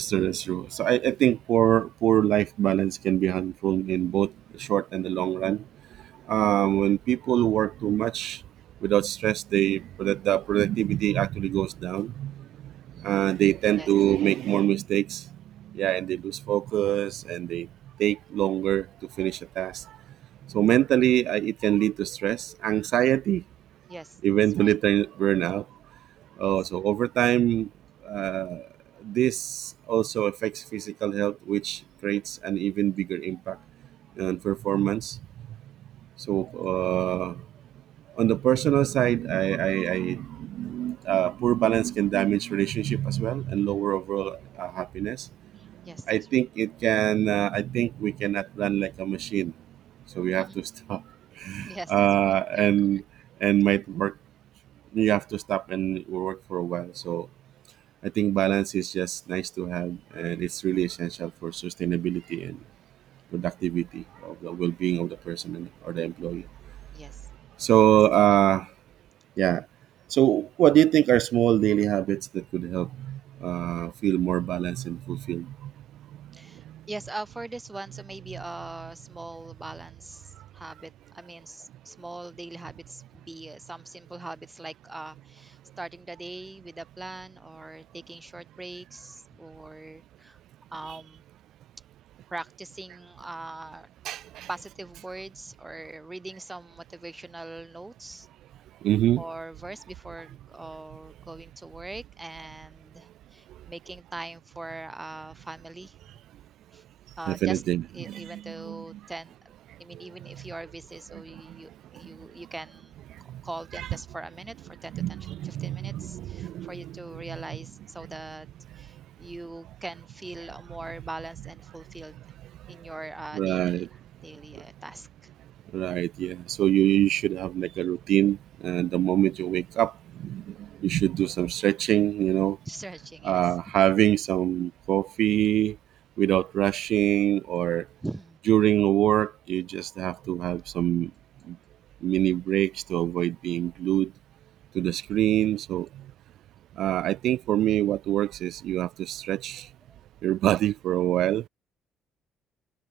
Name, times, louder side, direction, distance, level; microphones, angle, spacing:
voice 1, 0.0-4.3 4.6-5.6 6.3-8.4 8.8-12.3 13.0-15.2 15.8-17.7 18.0-18.8 19.2-19.8 20.5-23.4 24.2-25.6 26.4-27.7 28.1-28.6 29.0-33.6 34.2-35.2 36.3-37.3 38.2-40.3 40.6-45.3 46.1-49.5 50.2-50.5 50.9-51.0 51.4-53.0 53.4-54.1 54.9-57.3 58.2-62.6 63.3-66.4 67.6-68.7 69.4-69.6 70.1-75.4 90.9-91.0 94.0-94.5 98.8-99.2 107.3-108.4 108.7-108.8 113.7-113.9 114.9-116.7 123.3-123.9 125.7-128.4 128.6-129.9 130.2-130.4 130.8-132.6 133.2-135.7 136.2-137.8 138.5-141.1 142.0-144.1 144.8-145.9 146.8-149.7 150.2-151.4, right 13 dB, 60° right, 0.5 m, -25 dB
voice 2, 45.6-46.4 50.3-50.5 51.6-52.1 52.6-52.7 66.9-67.2 67.6-67.7 76.3-90.4 90.7-91.2 92.3-93.9 94.5-98.3 99.2-106.0 106.7-106.8 107.2-107.6 107.9-109.4 109.8-113.0 113.4-118.5 118.8-122.2 122.7-123.9 124.2-125.1 132.7-133.4 138.0-138.4, right 2 dB, 10° right, 7.3 m, -41 dB
cardioid pair, 170°, 0 cm